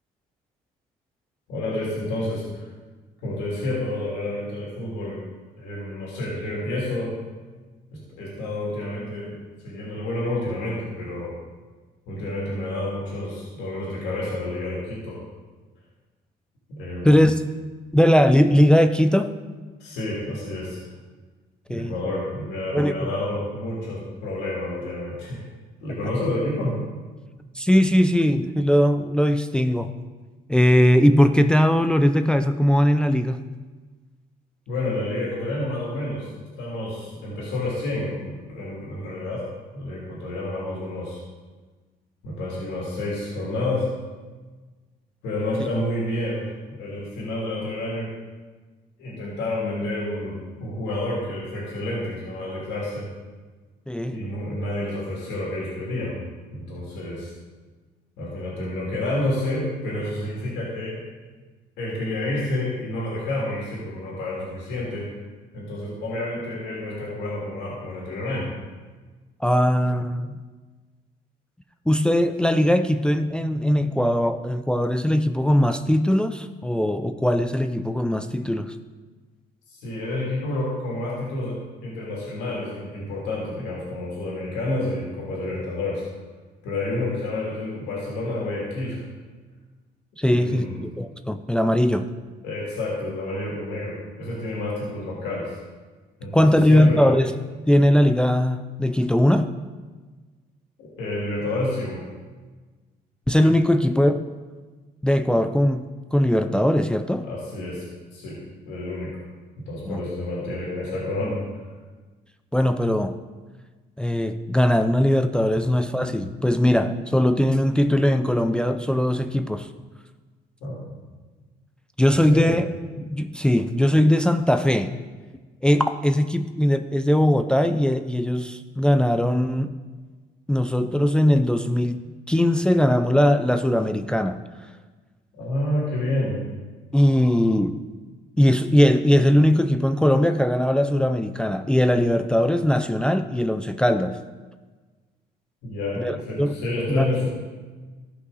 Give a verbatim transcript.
Bueno, Andrés, entonces, como te decía, por el ámbito del fútbol, eh, no sé, yo empiezo, est- he estado últimamente siguiéndolo, bueno, no últimamente, pero últimamente me ha dado muchos dolores de cabeza la Liga de Quito. ¿Tú Em, eres de la Li- Liga de Quito? sí, así es, de Ok. Ecuador. Me ha, Bueno, me ha dado muchos problemas últimamente. ¿Le conoces el equipo? sí, sí, sí, sí lo, lo distingo. Eh, ¿y por qué te da dolores de cabeza? ¿Cómo van en la liga? Bueno, en la Liga Ecuatoriana más o menos. Estamos, empezó recién, en, en realidad. La Liga Ecuatoriana vamos unos, me parece que unas seis jornadas, pero no está muy bien. El final del anterior año intentaron vender un, un jugador que le fue excelente, que se llama Alex Arce, Sí. y nu- nadie les ofreció lo que ellos pedían. Entonces, al final terminó quedándose, pero eso significa que él quería irse y no lo dejaron irse porque no pagaron suficiente. Entonces, obviamente, él no está jugando como, la- como el anterior año. Ah, ¿usted, la Liga de Quito en, en, en Ecuador, en Ecuador es el equipo con más títulos o, o cuál es el equipo con más títulos? Sí, es el equipo con más títulos internacionales im- importantes, digamos, como Sudamericanas y Copas Libertadores. Pero hay uno que se llama, es el Barcelona de Guayaquil. Sí, sí, sí, Em, lo conozco, el amarillo. exacto, el amarillo con negro. Ese tiene más títulos locales. ¿Cuántas Entonces siempre, Libertadores tiene la Liga de Quito? ¿Una? eh, Libertadores sí, una. Es el único equipo de, de Ecuador con, con Libertadores, ¿cierto? Así es, sí, el único. Entonces por eso se mantiene con esa corona. Bueno, pero eh, ganar una Libertadores no es fácil. Pues mira, solo tienen un título y en Colombia solo dos equipos. Ah, Yo soy sí, de, yo- sí, yo soy de Santa Fe. E- ese equipo inde- es de Bogotá y, e- y ellos ganaron, nosotros en el dos mil quince ganamos la, la Suramericana. ah, qué bien. Y, y, es, y, es, y es el único equipo en Colombia que ha ganado la Suramericana. Y de la Libertadores Nacional y el Once Caldas. Ya, De perfecto. resto, Sí, el estadio es,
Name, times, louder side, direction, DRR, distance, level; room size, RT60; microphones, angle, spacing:
voice 1, 1.5-2.7 3.2-5.2 5.6-7.1 7.9-11.3 12.1-15.2 16.7-17.3 19.8-20.8 21.7-25.4 25.8-26.8 34.7-39.4 39.7-41.2 42.2-43.9 45.2-48.1 49.0-53.1 54.1-56.2 56.5-57.3 58.2-61.0 61.8-65.1 65.5-68.5 79.7-86.0 86.6-89.0 90.2-90.7 92.4-95.6 96.2-97.1 100.8-102.1 107.2-107.8 108.1-108.4 108.7-109.1 109.6-111.4 120.6-120.8 122.3-122.6 135.3-136.4 145.6-147.3, left 1 dB, 90° left, -5 dB, 2.9 m, -29 dB
voice 2, 17.9-19.3 21.7-21.9 22.7-23.1 27.6-29.9 30.5-33.4 53.9-54.2 69.4-70.4 71.9-78.7 90.2-92.0 96.3-97.3 97.7-99.5 103.3-104.3 105.0-105.9 106.1-107.3 109.9-110.0 112.5-113.2 114.0-119.7 122.0-122.7 123.1-125.0 125.6-129.7 130.5-134.4 136.9-137.8 138.4-144.2 146.0-146.5 146.9-147.3, equal, 5° left, 8 dB, 0.4 m, -20 dB
14.5 x 5.6 x 4.1 m, 1.3 s
cardioid pair, 110°, 17 cm